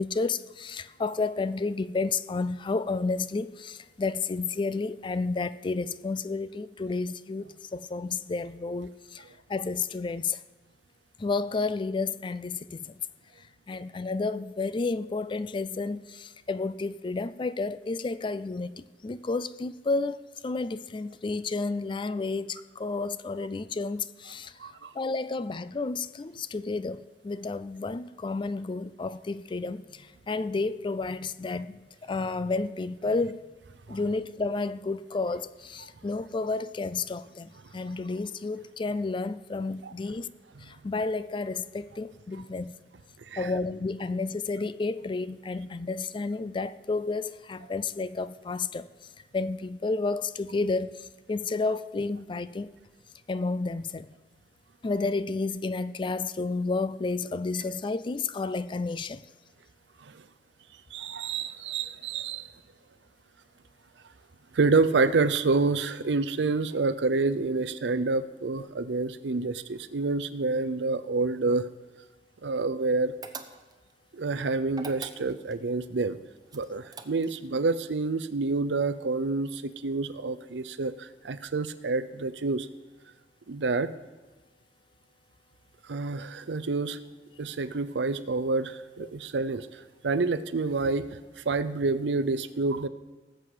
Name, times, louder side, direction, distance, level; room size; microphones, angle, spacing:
voice 1, 0.0-9.2 9.5-10.4 11.2-12.9 13.7-24.5 25.0-33.4 33.9-40.3 40.7-42.7 43.4-48.9 49.3-51.0 51.3-52.7 53.3-54.1 54.8-59.2 89.0-89.1, left 3 dB, 30° left, 0.3 m, -31 dB
voice 2, 24.6-24.9 33.9-34.0 37.8-38.0 39.8-39.9 43.3-43.5 60.0-60.2 60.9-62.5 64.5-71.7 72.4-73.1 74.1-76.2 76.5-82.7 83.5-83.9 85.9-87.0 87.4-92.9, right 3 dB, 85° right, 0.6 m, -28 dB
sound 1, 73.2-73.9 74.7-75.6 76.5-77.5, right 4 dB, 25° right, 0.7 m, -42 dB
19.0 x 7.7 x 4.9 m
head